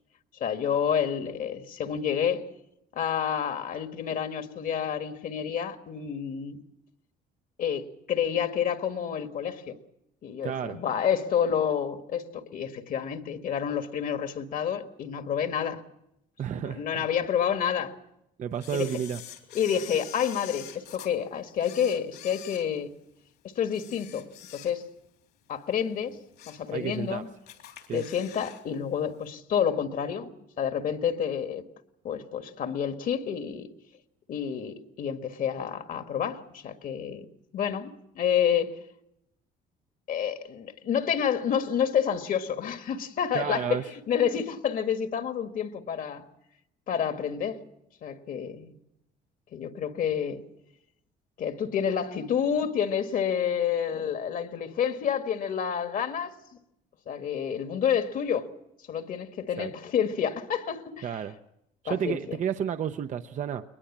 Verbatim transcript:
O sea, yo, el, eh, según llegué a, el primer año a estudiar ingeniería, mmm, eh, creía que era como el colegio. Y yo claro. decía, bah, esto, lo, esto. Y efectivamente, llegaron los primeros resultados y no aprobé nada. O sea, no, no había probado nada. Me pasó lo que mira. Y dije, ay madre, esto que es que hay que, es que hay que, esto es distinto. Entonces aprendes, vas aprendiendo, te sientas y luego pues todo lo contrario. O sea, de repente te, pues, pues cambié el chip y, y, y empecé a, a probar. O sea que, bueno, eh, eh, no tengas, no, no estés ansioso. O sea, claro. la, necesita, necesitamos un tiempo para, para aprender. O sea, que, que yo creo que, que tú tienes la actitud, tienes el, la inteligencia, tienes las ganas. O sea, que el mundo es tuyo. Solo tienes que tener claro. paciencia. Claro. Yo te, te quería hacer una consulta, Susana.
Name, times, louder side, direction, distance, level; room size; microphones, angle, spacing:
voice 1, 0.4-2.4 2.9-6.6 7.6-9.8 10.2-15.8 16.6-18.0 18.7-18.9 19.5-22.9 23.5-24.8 25.5-26.2 26.5-27.3 27.9-30.3 30.6-31.6 32.0-33.7 34.3-37.3 37.5-38.7 40.1-46.2 46.9-47.6 48.0-48.7 49.5-50.4 51.4-56.3 57.1-58.5 58.9-61.1 61.8-62.4, left 8 dB, 55° left, 1.6 m, -29 dB
voice 2, 10.4-10.8 16.4-17.1 18.4-19.2 26.7-27.3 27.9-28.0 43.3-43.8 59.6-59.7 61.0-61.3 61.8-63.6, right 8 dB, 45° right, 0.7 m, -31 dB
Camera, 18.6-21.1 21.6-23.2 23.7-25.1 25.4-25.6 26.1-26.7 27.0-27.1 27.5-28.6 28.9-29.0, left 11 dB, 80° left, 3.4 m, -46 dB
21.5 x 20.5 x 7.2 m
cardioid pair, 110°, 17 cm